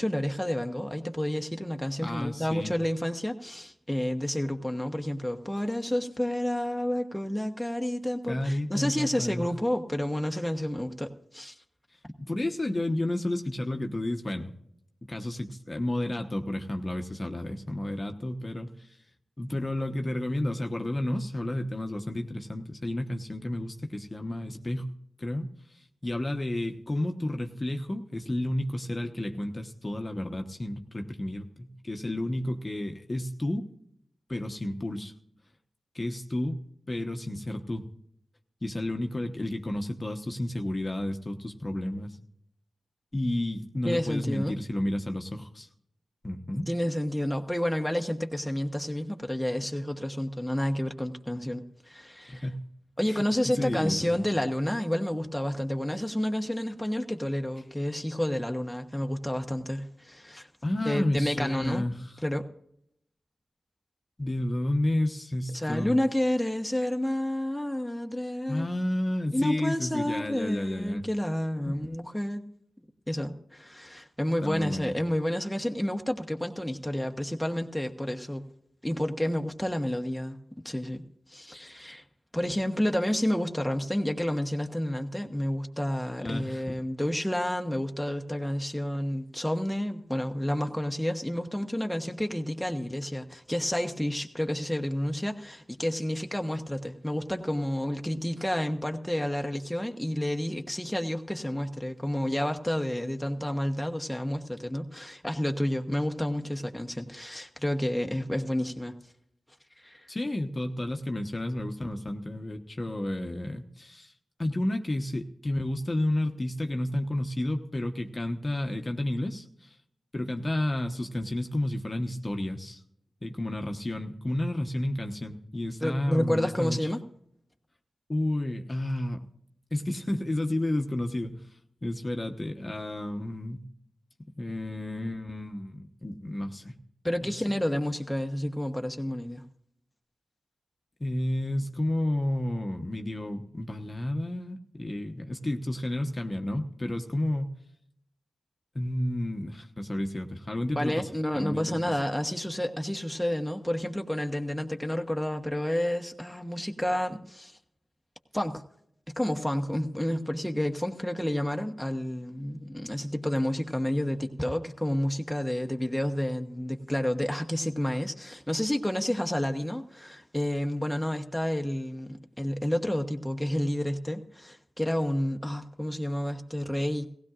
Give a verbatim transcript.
Yo, La Oreja de Van Gogh, ahí te podría decir una canción que me Ah, gustaba mucho en sí. la infancia eh, de ese grupo, ¿no? Por ejemplo, por eso esperaba con la carita en po-". No Carita sé si es ese empapada. grupo, pero bueno, esa canción me gusta. Por eso yo, yo no suelo escuchar lo que tú dices. Bueno, casos ex- eh, moderato, por ejemplo, a veces habla de eso, moderato, pero, pero lo que te recomiendo, o sea, Guardiola habla de temas bastante interesantes. Hay una canción que me gusta que se llama Espejo, creo, y habla de cómo tu reflejo es el único ser al que le cuentas toda la verdad sin reprimirte, que es el único que es tú, pero sin pulso, que es tú, pero sin ser tú. Y es el único el, el que conoce todas tus inseguridades, todos tus problemas. Y no le Tiene puedes sentido, mentir ¿no? si lo miras a los ojos. Ujú. Tiene sentido, ¿no? Pero bueno, igual hay gente que se miente a sí misma, pero ya eso es otro asunto, no nada que ver con tu canción. Oye, ¿conoces esta Sí, canción de sí. La Luna? Igual me gusta bastante. Bueno, esa es una canción en español que tolero, que es Hijo de la Luna, que me gusta bastante. De, Ah, me de Mecano, suena. ¿no? Claro. ¿De dónde es Esa esto? luna quiere ser madre Ah, y no sí, puede sí, sí, ya, ya, ya, ya, saber que ya. la mujer... Eso. Es muy Está muy buena ese, es bonito. muy buena esa canción y me gusta porque cuenta una historia, principalmente por eso. Y porque me gusta la melodía. Sí, sí. Por ejemplo, también sí me gusta Rammstein, ya que lo mencionaste en antes. Me gusta Ah, eh, Deutschland, me gusta esta canción Somne, bueno, las más conocidas. Y me gusta mucho una canción que critica a la iglesia, que es Sidefish, creo que así se pronuncia, y que significa muéstrate. Me gusta como critica en parte a la religión y le di- exige a Dios que se muestre, como ya basta de, de tanta maldad, o sea, muéstrate, ¿no? Haz lo tuyo. Me gusta mucho esa canción. Creo que es, es buenísima. sí, to- todas las que mencionas me gustan bastante. De hecho, eh, hay una que, se, que me gusta de un artista que no es tan conocido, pero que canta, eh, canta en inglés, pero canta sus canciones como si fueran historias, eh, como narración, como una narración en canción. Y ¿Re- esta me ¿Recuerdas gusta cómo se mucho. llama? Uy, ah, es que es, es así de desconocido. Espérate, am, em, no sé, ¿Pero qué no sé. género de música es? Así como para hacerme una idea. Es como medio balada. Eh, es que sus géneros cambian, ¿no? Pero es como... mm, no sabría decirte. Algún día te lo Vale, paso. no, Algún no día te pasa lo paso. nada. Así sucede, así sucede, ¿no? Por ejemplo, con el Dendenante que no recordaba, pero es ah, música funk. Es como funk. un- Me parece que funk creo que le llamaron al, a ese tipo de música medio de TikTok. Es como música de, de videos de, de, claro, de ah, qué Sigma es. No sé si conoces a Saladino. Eh, bueno, no, está el, el, el otro tipo, que es el líder este, que era un, ah, ¿cómo se llamaba este rey?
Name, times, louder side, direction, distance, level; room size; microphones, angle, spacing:
voice 1, 0.0-11.5 43.8-44.6 46.7-52.5 53.0-60.5 60.8-61.8 62.2-62.5 65.5-68.7 69.3-72.4 73.1-78.4 78.8-80.4 80.6-81.0 81.3-82.0 82.3-108.9 109.8-110.1 125.8-127.0 137.0-139.4 150.8-157.6 158.3-158.6 159.1-177.1, left 1 dB, 5° left, 1.2 m, -30 dB
voice 2, 2.0-2.7 8.3-9.5 12.2-14.5 15.0-19.0 19.4-24.9 25.2-33.7 34.3-35.1 35.9-36.6 36.9-37.8 38.6-42.2 43.1-45.7 46.2-46.7 52.3-52.6 53.1-54.3 60.6-62.0 64.2-66.0 68.5-71.0 71.6-72.1 74.4-75.0 86.2-86.6 110.1-114.1 114.4-119.8 120.1-122.8 123.2-126.9 128.1-129.3 129.7-131.4 131.8-133.6 134.3-136.7 137.2-137.6 141.0-147.5 148.7-151.8, left 1 dB, 35° left, 1.0 m, -31 dB
17.5 x 16.0 x 2.5 m
cardioid pair, 45°, 0 cm